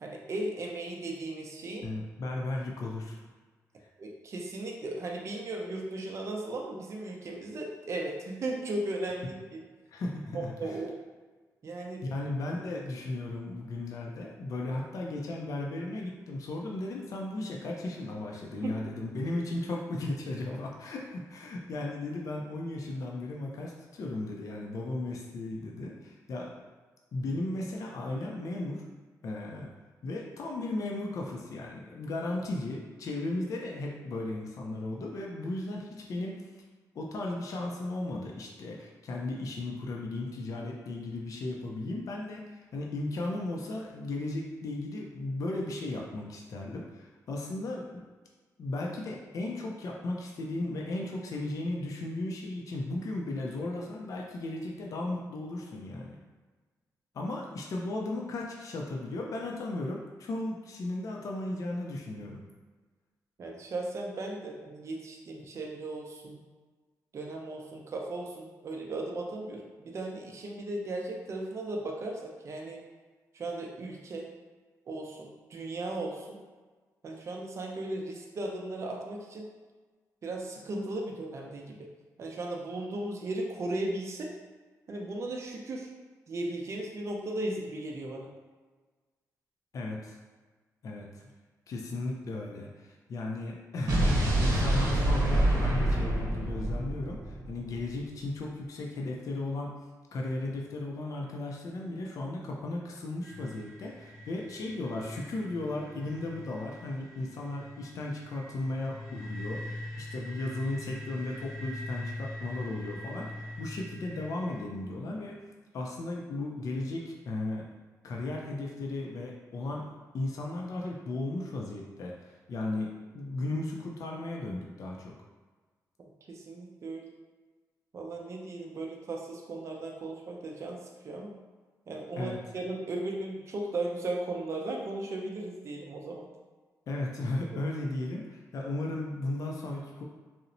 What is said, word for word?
Hani el emeği dediğimiz şeyin Evet, berberlik olur. e, kesinlikle, hani bilmiyorum yurt dışına nasıl ama bizim ülkemizde evet çok önemli bir nokta o. Yani Yani ben de düşünüyorum bugünlerde. Böyle hatta geçen berberime gittim. Sordum, dedim sen bu işe kaç yaşında başladın ya dedim. Benim için çok mu geç acaba? Yani dedi, ben on yaşından beri makas tutuyorum dedi. Yani baba mesleği dedi. Ya benim mesela ailem memur. Ee, ve tam bir memur kafası yani. Garantici. Çevremizde de hep böyle insanlar oldu ve bu yüzden hiç benim o tarz bir şansım olmadı. İşte kendi işimi kurabileyim, ticaretle ilgili bir şey yapabileyim. Ben de hani imkanım olsa gelecekle ilgili böyle bir şey yapmak isterdim. Aslında belki de en çok yapmak istediğin ve en çok seveceğini düşündüğün şey için bugün bile zorlasan belki gelecekte daha mutlu olursun yani. Ama işte bu adımı kaç kişi atabiliyor? Ben atamıyorum. Çoğu kişinin de atamayacağını düşünüyorum. yani şahsen ben de hani yetiştiğim çevre olsun, dönem olsun, kafa olsun öyle bir adım atamıyorum. Bir de hani işin bir de gerçek tarafına da bakarsak yani şu anda ülke olsun, dünya olsun. Hani şu anda sanki öyle riskli adımları atmak için biraz sıkıntılı bir dönemde gibi. Hani şu anda bulunduğumuz yeri koruyabilsek hani buna da şükür diyebileceğimiz bir noktadayız gibi geliyor bana. Evet, evet. Kesinlikle öyle. Yani insanlar şu anda, ben de çevremde gözlemliyorum. Hani gelecek için çok yüksek hedefleri olan, kariyer hedefleri olan arkadaşlarım bile şu anda kapana kısılmış vaziyette. Ve şey diyorlar, şükür diyorlar, elimde bu da var. Hani insanlar işten çıkartılmaya uğruyor. İşte bu yazılım sektöründe toplu işten çıkartmalar oluyor falan. Bu şekilde devam edelim diyorlar ve aslında bu gelecek e, kariyer hedefleri ve olan insanlar da artık boğulmuş vaziyette. Yani günümüzü kurtarmaya döndük daha çok. Kesinlikle öyle. Vallahi ne diyelim, böyle tatsız konulardan konuşmak da can sıkıyor ama yani umarım Evet. yarın öbür gün çok daha güzel konulardan konuşabiliriz diyelim o zaman. Evet, öyle diyelim. Ya umarım bundan sonraki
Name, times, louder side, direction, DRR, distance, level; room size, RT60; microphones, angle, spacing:
voice 1, 0.0-1.9 4.0-9.6 10.3-10.9 11.6-12.0 18.5-18.8 63.4-66.4 67.1-72.8 73.3-74.3 74.9-76.4 77.0-79.5 80.2-81.9 82.2-84.3 84.9-85.9 86.3-88.3 126.3-127.1 127.9-130.8 131.0-131.3 131.9-136.3, right 2 dB, 45° right, 0 dB, 0.4 m, -36 dB
voice 2, 1.8-3.2 9.9-10.8 12.0-26.6 27.1-28.8 29.2-29.7 30.0-36.5 36.9-48.0 48.6-56.2 57.1-62.4 89.7-90.2 90.8-91.3 91.7-99.7 100.1-115.4 115.7-117.6 118.0-125.2 132.2-132.4 136.9-140.0, left 2 dB, 55° left, -1 dB, 0.4 m, -36 dB
Explosion, 93.9-98.0, right 1 dB, 65° right, 1.0 m, -26 dB
sound 1, 103.2-114.6, left 1 dB, 5° left, 0.8 m, -43 dB
2.8 x 2.0 x 2.5 m, 1.4 s
cardioid pair, 100°, 7 cm